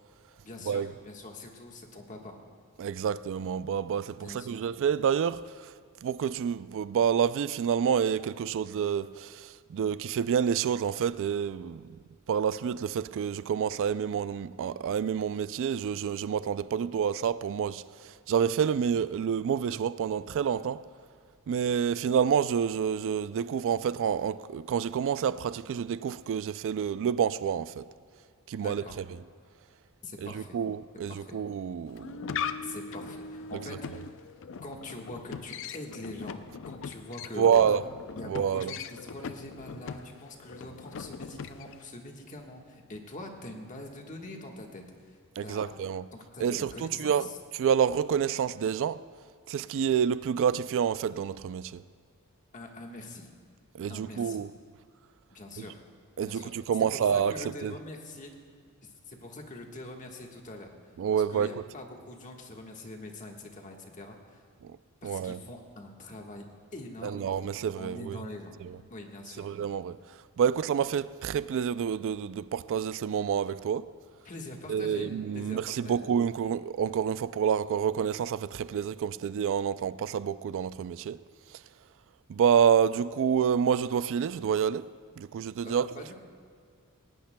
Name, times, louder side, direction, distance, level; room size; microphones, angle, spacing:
voice 1, 0.4-2.4 4.2-4.6 28.6-29.0 30.0-30.6 31.1-31.4 32.6-34.0 34.6-36.4 36.6-37.8 38.1-45.2 45.4-45.7 46.1-47.3 52.5-53.3 53.9-54.4 55.3-55.8 56.2-56.5 56.9-58.3 58.8-60.7 61.1-64.4 65.0-66.4 66.7-67.3 67.8-68.5 68.9-69.5 74.2-76.1 85.6-86.2, left 1 dB, 35° left, 1.4 m, -43 dB
voice 2, 2.8-5.7 6.0-12.0 12.3-20.8 21.5-27.9 28.5-29.0 30.2-32.2 33.5-33.6 37.4-37.8 38.2-38.7 45.4-46.1 46.4-47.3 47.5-49.0 49.5-51.8 53.7-54.5 55.6-55.7 56.2-57.7 61.0-61.5 64.6-64.8 65.0-65.4 67.0-68.2 68.6-68.8 69.4-70.0 70.4-73.9 74.7-81.2 81.5-81.6 82.3-84.9 85.2-85.9, right 7 dB, 60° right, 0.3 m, -28 dB
sound 1, 31.9-41.9, left 6 dB, 60° left, 0.5 m, -40 dB
18.5 x 18.0 x 2.2 m
head